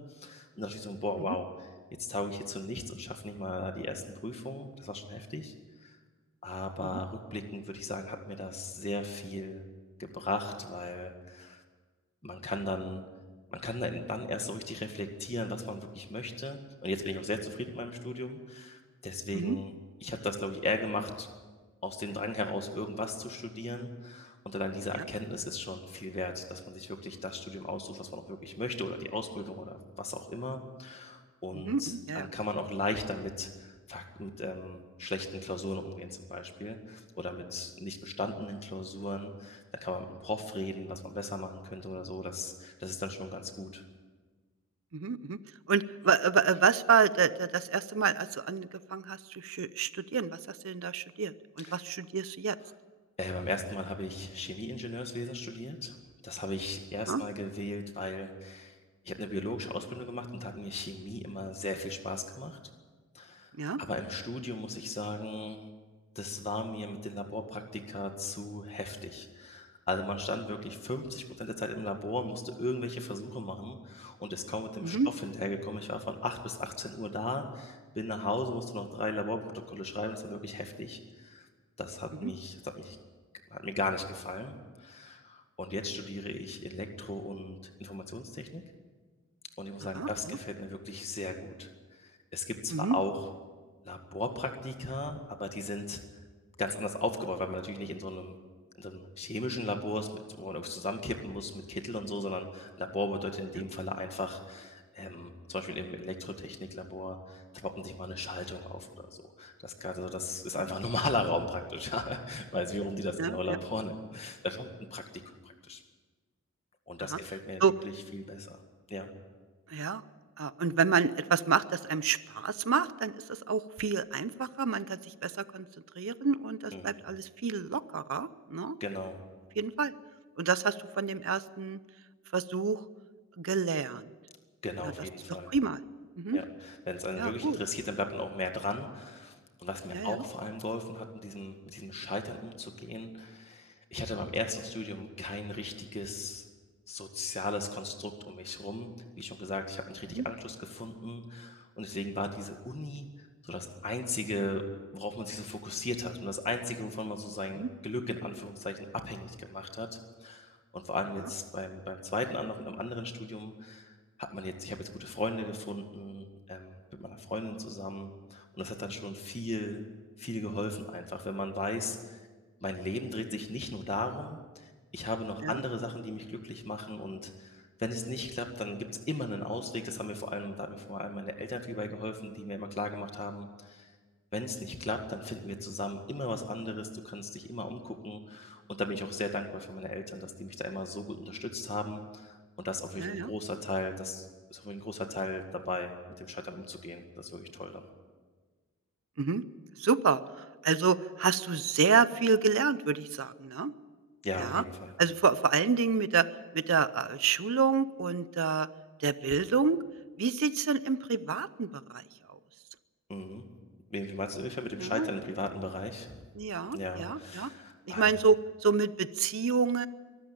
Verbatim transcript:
Und dachte ich so: „Boah, Mhm. wow, jetzt tauge ich hier zu nichts und schaffe nicht mal die ersten Prüfungen.“ Das war schon heftig. Mhm. Aber rückblickend würde ich sagen, hat mir das sehr viel gebracht, weil man kann dann man kann dann dann erst so richtig reflektieren, was man wirklich möchte. Und jetzt bin ich auch sehr zufrieden mit meinem Studium. Mhm. Deswegen ich habe das, glaube ich, eher gemacht aus dem Drang heraus, irgendwas zu studieren. Und dann diese Ja. Erkenntnis ist schon viel wert, dass man sich wirklich das Studium aussucht, was man auch wirklich möchte oder die Ausbildung oder was auch immer. Und Mhm. Ja, dann ja. kann man auch leichter mit Fak mit, ähm, schlechten Klausuren umgehen zum Beispiel oder mit nicht bestandenen Klausuren. Da kann man mit dem Prof reden, was man besser machen könnte oder so. Das das ist dann schon ganz gut. Mhm, mhm. Und wa wa was war da da das erste Mal, als du angefangen hast zu schu studieren? Was hast du denn da studiert? Und was studierst du jetzt? Äh, beim ersten Mal habe ich Chemieingenieurswesen studiert. Das habe ich erst Aha. mal gewählt, weil ich habe 'ne biologische Ausbildung gemacht und da hat mir Chemie immer sehr viel Spaß gemacht. Ja. Aber im Studium muss ich sagen, das war mir mit den Laborpraktika zu heftig. Also, man stand wirklich fünfzig Prozent der Zeit im Labor, musste irgendwelche Versuche machen und ist kaum mit dem Mhm. Stoff hinterhergekommen. Ich war von acht bis achtzehn Uhr da, bin nach Hause, musste noch drei Laborprotokolle schreiben. Das war wirklich heftig. Das hat Mhm. mich das hat mich hat mir gar nicht gefallen. Und jetzt studiere ich Elektro und Informationstechnik und ich muss sagen, Aha, das aha. gefällt mir wirklich sehr gut. Es gibt zwar Mhm. auch Laborpraktika, aber die sind ganz anders aufgebaut, weil man natürlich nicht in so 'nem in so 'nem chemischen Labor ist, mit wo man irgendwas zusammenkippen muss mit Kittel und so, sondern Labor bedeutet in Ja. dem Falle einfach, ähm, zum Beispiel im Elektrotechniklabor, da baut man sich mal 'ne Schaltung auf oder so. Das grade so das ist einfach 'n normaler Raum praktisch, ja. Weiß nicht, warum die das Ja, genau ja. Labor nennen. Das ist schon 'n Praktikum praktisch. Und das Aha. gefällt mir So wirklich viel besser. Ja. Ja, ah, und wenn man etwas macht, das einem Spaß macht, dann ist es auch viel einfacher. Man kann sich besser konzentrieren und das bleibt Mhm. alles viel lockerer, ne? Genau. Auf jeden Fall. Und das hast du von dem ersten Versuch gelernt. Genau, Ja, auf das jeden ist doch Fall. prima. Ja. Mhm. Wenn's einen Ja, wirklich gut. interessiert, dann bleibt man auch mehr dran. Und was mir Ja, auch ja. vor allem geholfen hat, mit diesem mit diesem Scheitern umzugehen ich hatte beim ersten Studium kein richtiges soziales Konstrukt um mich rum. Wie schon gesagt, ich habe nicht richtig Mhm. Anschluss gefunden und deswegen war diese Uni so das Einzige, worauf man sich so fokussiert hat und das Einzige, wovon man so sein Mhm. Glück in Anführungszeichen abhängig gemacht hat. Und vor allem Aha. jetzt beim beim zweiten an noch in 'nem anderen Studium hat man jetzt ich habe jetzt gute Freunde gefunden, ähm, mit meiner Freundin zusammen und das hat dann schon viel viel geholfen einfach, wenn man weiß, mein Leben dreht sich nicht nur darum. Ich habe noch Ja. andere Sachen, die mich glücklich machen und wenn es nicht klappt, dann gibt's immer 'nen Ausweg. Das haben mir vor allem da haben mir vor allem meine Eltern viel bei geholfen, die mir immer klargemacht haben: „Wenn's nicht klappt, dann finden wir zusammen immer was anderes. Du kannst dich immer umgucken.“ Und da bin ich auch sehr dankbar für meine Eltern, dass die mich da immer so gut unterstützt haben und das ist auch Ja, wirklich 'n ja. großer Teil das ist auch 'n großer Teil dabei, mit dem Scheitern umzugehen. Das ist wirklich toll dann. Mhm, super. Also, hast du sehr viel gelernt, würde ich sagen, ne? Ja, auf Ja, jeden Fall. also, vor vor allen Dingen mit der mit der, äh, Schulung und, äh, der Bildung. Wie sieht's denn im privaten Bereich aus? Mhm. Wie wie meinst du ungefähr mit dem Ja. Scheitern im privaten Bereich? Ja, Ja. ja, ja. Ich meine Al so so mit Beziehungen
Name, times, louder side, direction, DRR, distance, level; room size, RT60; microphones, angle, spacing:
voice 1, 0.0-1.7 2.0-5.5 5.8-6.0 6.4-9.6 10.0-11.6 12.2-13.0 13.5-19.7 20.0-21.3 21.8-43.8 51.6-51.8 53.2-56.0 56.2-58.8 59.1-62.6 63.1-63.5 63.8-65.7 66.2-79.4 79.7-81.5 81.8-83.0 83.5-88.6 89.6-93.3 93.8-96.0 96.6-98.4 98.8-115.0 115.4-115.8 116.9-118.6 118.9-119.1 126.7-126.9 128.8-129.2 134.6-135.5 136.3-146.5 146.9-148.9 149.2-154.6 154.9-169.8 170.2-172.3 172.6-183.9 184.3-197.9 204.2-204.9 213.1-213.4 213.9-216.2 216.7-218.1, left 2 dB, 30° left, 6 dB, 1.9 m, -37 dB
voice 2, 31.5-32.3 44.9-45.4 45.7-52.6 57.1-57.2 63.6-63.8 74.8-75.1 82.2-82.3 89.9-90.4 92.7-93.0 113.2-113.6 117.1-117.2 117.6-117.7 119.7-120.0 120.4-125.7 126.0-128.8 129.6-129.9 130.4-131.8 132.3-132.8 133.4-134.1 134.8-134.9 135.5-135.8 136.2-136.4 137.2-137.6 139.9-140.2 150.1-150.3 157.6-157.7 175.4-175.6 193.0-193.3 199.2-199.4 199.8-200.2 200.6-203.7 204.4-204.6 205.0-206.3 206.5-208.7 209.0-209.8 210.2-212.0 214.8-215.1 216.4-217.5 217.9-219.9, right 5 dB, 75° right, 17 dB, 0.6 m, -28 dB
23.5 x 13.0 x 8.9 m, 1.3 s
head